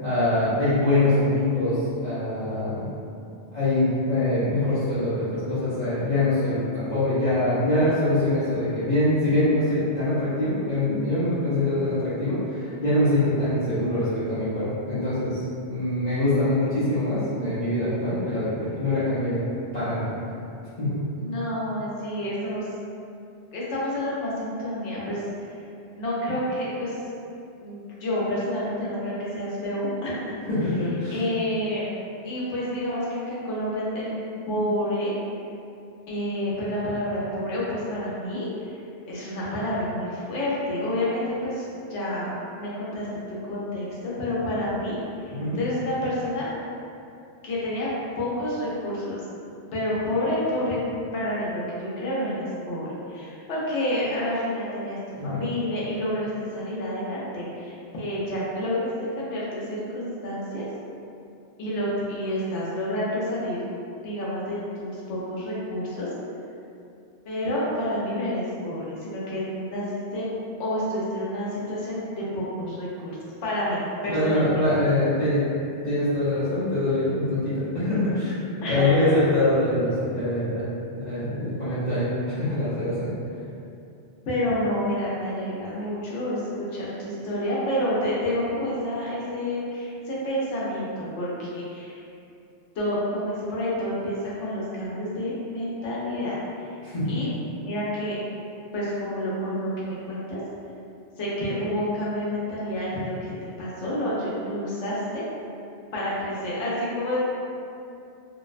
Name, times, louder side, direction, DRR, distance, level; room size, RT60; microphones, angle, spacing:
voice 1, 0.0-2.9 3.5-15.4 15.7-19.5 19.7-20.1 20.8-21.0 30.5-31.2 45.4-45.6 55.2-55.4 74.0-75.4 75.8-78.3 78.7-80.7 80.9-83.1 96.8-97.1, left 1 dB, 45° left, -16 dB, 0.7 m, -24 dB
voice 2, 21.2-22.6 23.5-25.2 25.9-27.0 27.6-30.4 31.1-31.9 32.3-34.2 34.5-35.1 36.1-38.8 39.1-43.1 43.5-46.5 47.4-47.9 48.2-49.2 49.7-55.0 55.2-60.7 61.6-63.6 64.0-66.1 67.3-70.2 70.6-73.1 73.4-74.6 78.6-79.1 84.3-92.0 92.8-96.7 97.1-97.3 97.6-98.3 98.7-100.4 101.2-103.3 103.6-105.2 105.9-107.2, left 1 dB, 85° left, -7 dB, 1.0 m, -29 dB
2.6 x 2.0 x 2.4 m, 2.6 s
omnidirectional pair, 1.2 m